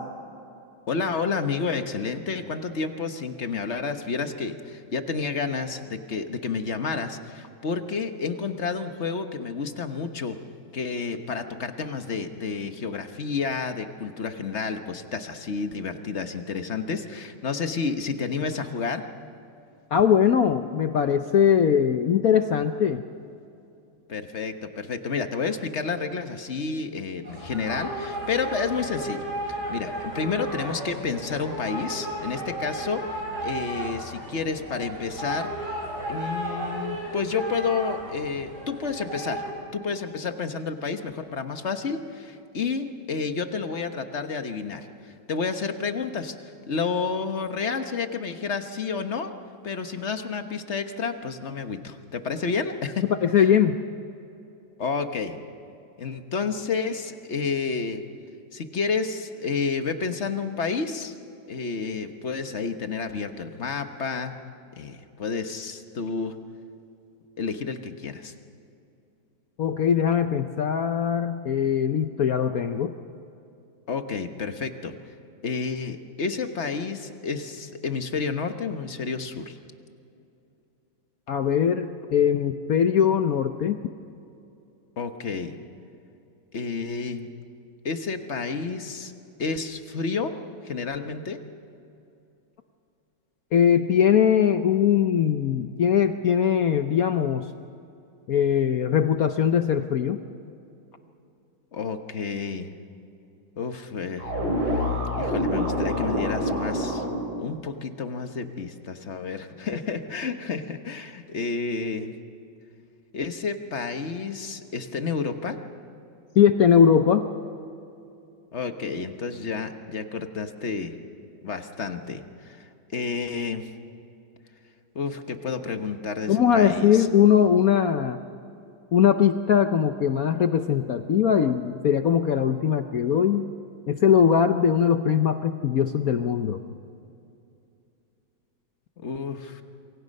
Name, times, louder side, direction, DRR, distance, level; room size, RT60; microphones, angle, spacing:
voice 1, 0.9-10.4 10.7-19.0 24.1-35.7 36.1-39.4 39.7-46.3 46.7-49.3 49.6-53.0 53.4-53.5 54.8-55.4 56.0-58.0 58.5-61.1 61.5-64.3 64.8-66.3 67.4-68.3 73.9-74.9 75.4-79.5 85.0-85.6 86.5-87.3 87.8-89.1 89.4-90.3 90.6-91.4 101.7-102.7 103.6-104.3 105.2-107.0 107.4-112.1 113.1-115.6 118.5-120.9 121.4-123.7 124.9-127.1 139.0-139.6, left 5 dB, 40° left, 7 dB, 1.2 m, -30 dB
voice 2, 19.9-23.0 53.2-53.8 69.6-72.9 81.3-83.8 93.5-97.5 98.3-100.2 116.4-117.2 126.3-128.2 128.9-133.4 133.9-136.6, left 8 dB, 65° left, 8 dB, 0.9 m, -21 dB
sound 1, 27.2-39.5, right 1 dB, 50° right, 7.8 m, -34 dB
sound 2, 104.2-107.3, equal, 90° right, 5.8 m, -26 dB
27.5 x 23.5 x 5.4 m, 2.7 s
omnidirectional pair, 2.2 m